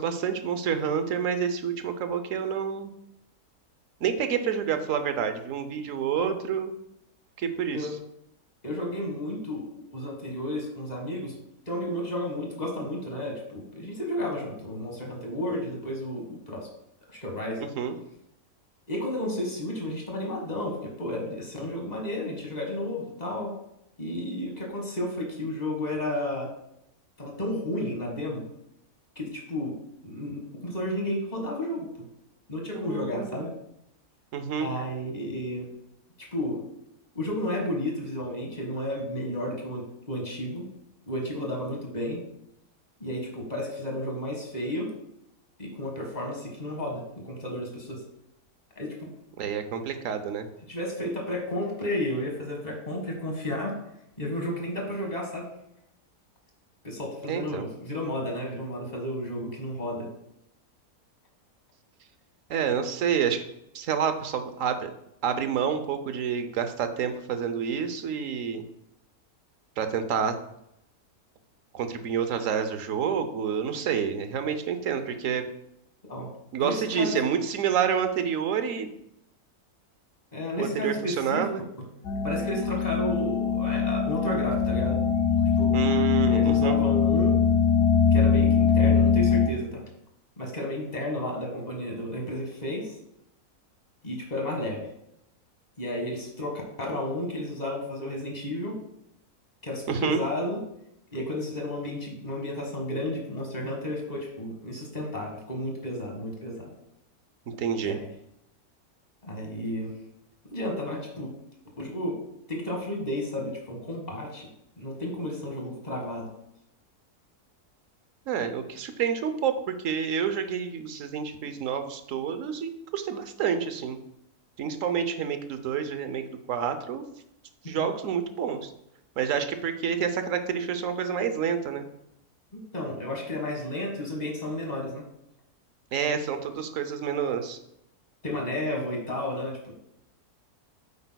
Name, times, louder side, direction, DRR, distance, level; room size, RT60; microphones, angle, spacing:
voice 1, 0.0-2.9 4.0-6.7 7.4-7.9 17.8-18.0 32.7-33.5 34.3-34.7 49.4-50.5 57.3-57.6 62.5-63.4 63.7-64.9 65.2-68.6 69.8-70.3 71.7-75.5 76.5-78.9 80.6-81.6 85.7-86.8 99.9-100.2 107.5-108.0 118.3-119.6 119.8-124.0 124.6-126.2 126.5-127.0 127.7-128.7 129.2-131.9 135.9-137.6, right 7 dB, 65° right, 9 dB, 1.0 m, -28 dB
voice 2, 8.6-11.4 11.7-16.7 17.1-17.6 18.9-23.6 24.0-26.5 27.2-28.5 29.2-29.8 30.0-31.9 32.5-33.5 34.6-35.7 36.2-36.6 37.2-40.7 41.1-42.2 43.0-44.9 45.6-48.0 48.8-49.1 50.6-53.8 54.2-55.5 56.8-60.1 76.1-76.3 76.6-77.2 80.3-81.5 82.2-85.0 85.6-85.7 86.3-87.4 88.1-89.8 90.4-93.0 94.0-94.9 95.8-98.8 99.6-100.6 101.1-106.7 107.8-108.1 109.2-109.9 110.5-111.3 111.8-112.2 112.5-114.5 114.8-116.3 127.8-127.9 132.7-135.0 138.2-139.7, left 1 dB, 25° left, 1 dB, 1.7 m, -32 dB
sound 1, 82.0-89.5, left 6 dB, 65° left, 1.1 m, -22 dB
8.7 x 8.4 x 2.3 m, 0.79 s
omnidirectional pair, 1.6 m